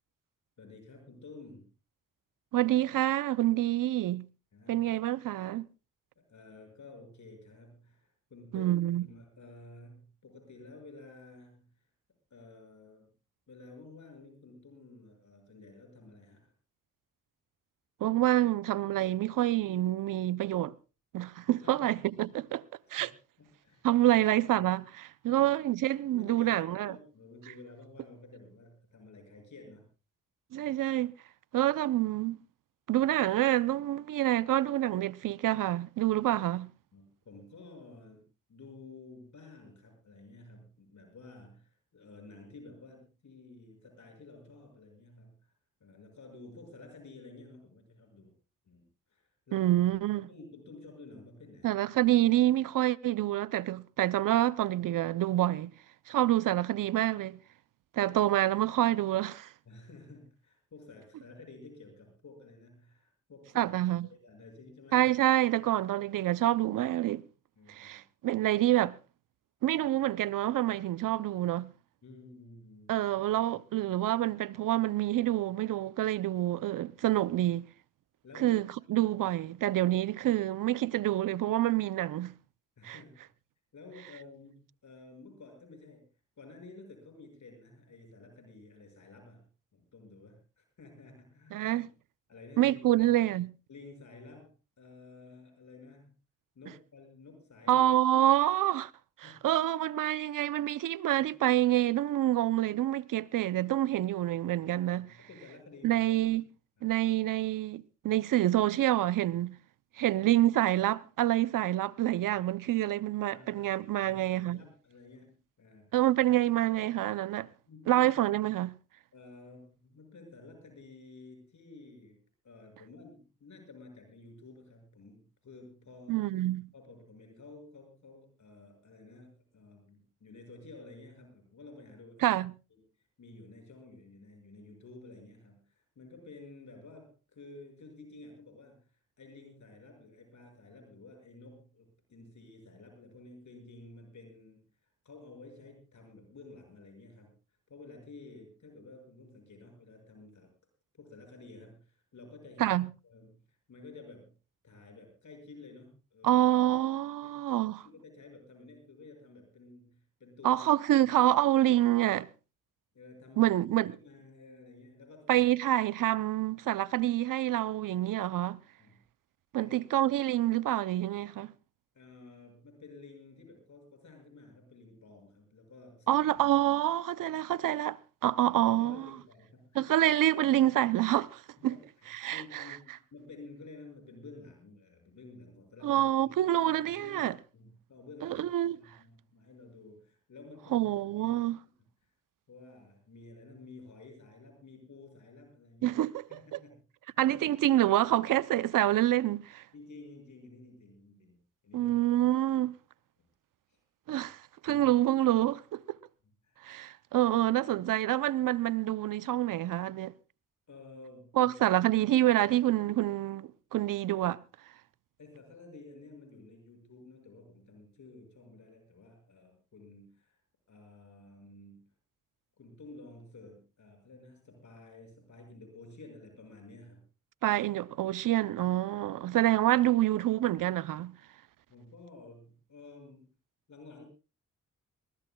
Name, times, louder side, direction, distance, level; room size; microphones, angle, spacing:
voice 1, 0.6-1.7 4.5-4.9 6.2-8.8 9.1-11.7 12.3-13.1 13.5-16.5 21.6-21.8 23.0-23.1 23.4-23.9 24.1-24.3 25.3-25.5 26.1-29.9 31.6-31.7 36.9-45.5 45.8-48.3 48.6-48.8 49.1-49.7 50.1-51.8 56.2-56.3 58.0-58.2 59.7-63.7 64.0-65.1 67.6-68.0 70.7-70.8 72.0-73.5 78.2-78.8 82.8-83.3 83.7-86.1 86.4-91.7 92.3-93.3 93.7-96.1 96.5-97.9 99.2-99.5 104.8-106.1 106.8-107.0 110.0-110.2 112.1-112.4 113.0-116.0 117.7-118.1 119.1-122.2 122.4-126.3 126.7-132.4 132.7-132.9 133.2-138.9 139.2-147.4 147.7-150.5 151.0-152.8 153.0-154.3 154.6-156.4 156.7-156.8 157.2-160.6 161.0-161.1 162.9-163.5 164.0-165.5 166.0-166.2 168.8-169.0 169.5-169.7 171.9-176.2 178.2-178.4 178.7-179.9 181.6-191.4 192.5-196.0 196.4-196.9 197.2-197.4 199.7-201.4 201.6-201.9 203.7-203.8 204.7-204.9 206.4-206.7 210.7-211.8 215.2-220.4 220.7-221.9 222.6-227.0 227.4-227.6 231.7-233.3 233.7-234.0, left 3 dB, 60° left, 6.3 m, -52 dB
voice 2, 2.5-4.3 4.7-5.7 8.5-9.1 18.0-20.7 21.1-22.6 22.9-23.1 23.8-26.9 30.5-31.1 31.5-32.4 32.9-36.7 49.5-50.3 51.6-55.7 56.1-57.4 57.9-59.5 63.6-64.1 64.9-67.2 67.7-68.9 69.6-71.7 72.9-77.7 78.4-82.3 82.8-83.0 91.5-91.9 92.6-93.5 97.7-98.9 99.2-105.1 105.8-106.5 106.8-109.6 110.0-114.6 115.9-117.5 117.9-118.7 126.1-126.7 132.2-132.5 152.6-152.9 156.2-157.8 160.4-162.3 163.4-163.9 165.3-168.6 169.5-171.5 176.1-178.0 178.2-179.0 179.8-181.7 182.1-182.6 185.8-187.3 188.2-188.8 190.7-191.6 195.8-196.3 196.5-196.6 197.2-199.6 201.7-202.7 204.1-204.4 204.6-206.0 206.6-210.1 211.4-214.4 227.4-231.1, right 14 dB, 75° right, 0.6 m, -27 dB
22.0 x 20.0 x 2.3 m
supercardioid pair, 50°, 33 cm